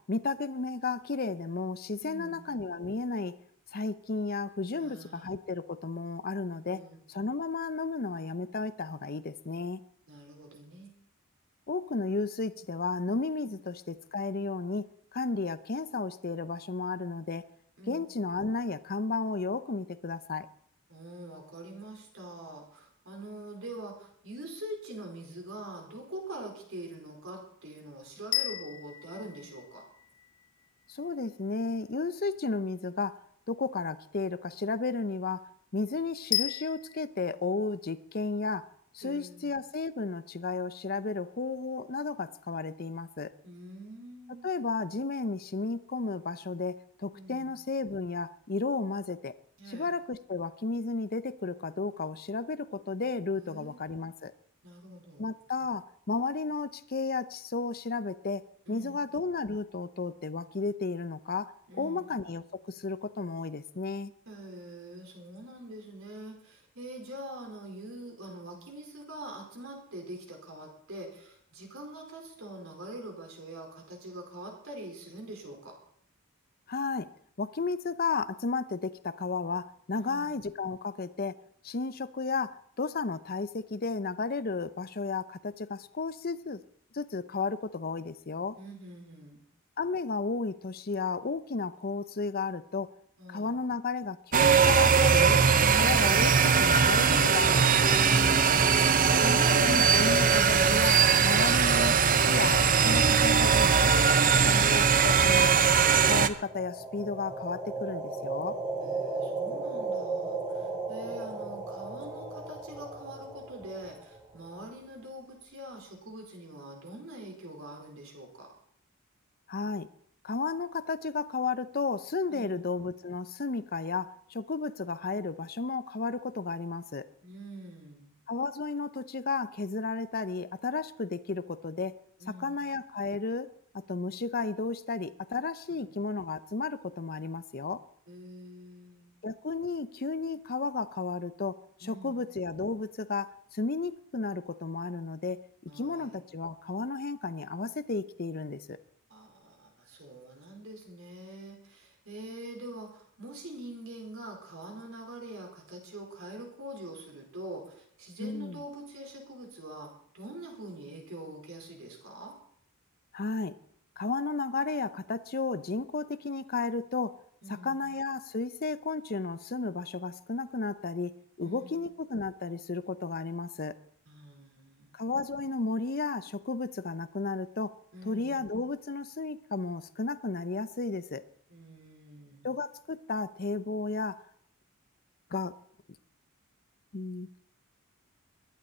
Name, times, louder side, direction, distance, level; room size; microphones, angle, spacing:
voice 1, 0.0-3.4 3.7-6.8 7.1-9.8 11.7-17.4 17.9-20.5 30.9-33.2 33.5-35.4 35.7-38.7 38.9-43.3 44.4-49.3 49.7-54.3 55.2-58.4 58.7-61.5 61.8-64.1 76.7-77.1 77.4-81.3 81.6-86.6 86.9-88.6 89.8-92.9 93.3-95.4 95.7-98.0 99.2-103.9 104.4-105.6 106.0-108.6 119.5-119.9 120.2-127.1 128.3-131.9 132.3-133.5 133.7-137.8 139.2-148.8 158.2-158.6 163.1-163.6 164.0-167.2 167.5-173.8 174.9-177.7 178.0-181.2 182.4-184.2 185.3-185.5 186.9-187.3, left 4 dB, 45° left, 0.7 m, -33 dB
voice 2, 2.0-2.5 4.8-5.2 6.7-7.0 10.1-10.9 17.8-18.1 20.9-29.8 39.0-39.5 43.4-44.5 47.1-47.5 49.6-49.9 53.3-54.0 54.6-55.2 58.7-59.0 61.7-62.1 64.3-75.7 79.9-80.4 88.6-89.4 93.2-93.6 108.8-118.5 122.3-122.7 127.2-128.1 132.2-132.6 135.9-136.0 138.1-139.1 141.8-142.2 145.7-146.1 149.1-159.9 160.1-162.3 167.4-167.8 171.4-171.8 174.1-174.9 177.9-178.5 181.5-182.5, right 1 dB, 75° right, 4.7 m, -44 dB
sound 1, 28.3-30.5 36.3-37.1, left 17 dB, 85° left, 0.5 m, -34 dB
sound 2, 94.3-106.3, right 6 dB, 40° right, 0.7 m, -21 dB
sound 3, 106.3-114.4, right 3 dB, 25° right, 3.5 m, -35 dB
21.5 x 11.5 x 4.4 m
head